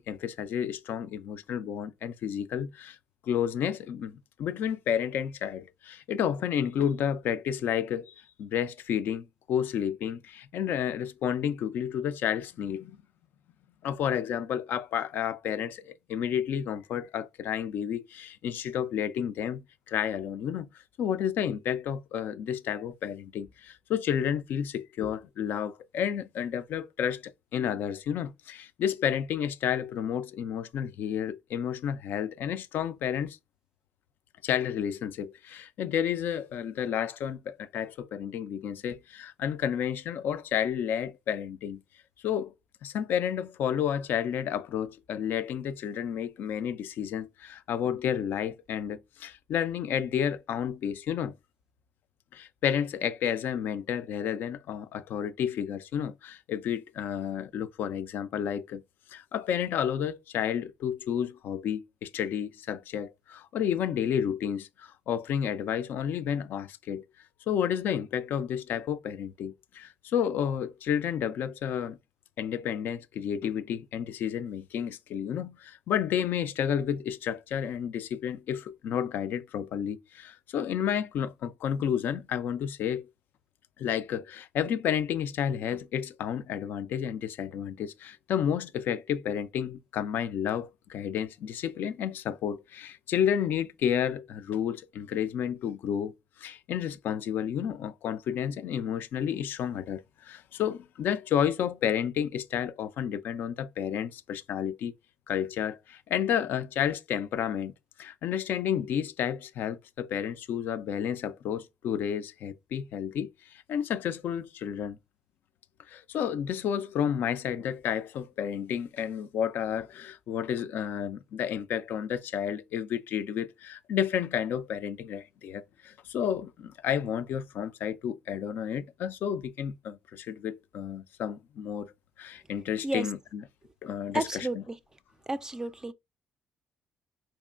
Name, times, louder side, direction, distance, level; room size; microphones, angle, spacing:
voice 1, 0.0-3.0 3.2-13.0 13.8-20.7 21.0-33.4 34.4-41.8 42.2-42.5 42.8-51.3 52.3-58.8 59.1-67.0 67.5-72.0 72.4-83.1 83.8-96.1 96.4-104.9 105.3-107.7 108.0-115.0 115.9-131.9 132.2-133.4 133.8-134.6, left 9 dB, 70° left, 0.4 m, -31 dB
voice 2, 134.1-134.8 135.3-135.9, right 2 dB, 20° right, 0.3 m, -31 dB
4.4 x 2.9 x 2.3 m
supercardioid pair, 65°, 3 cm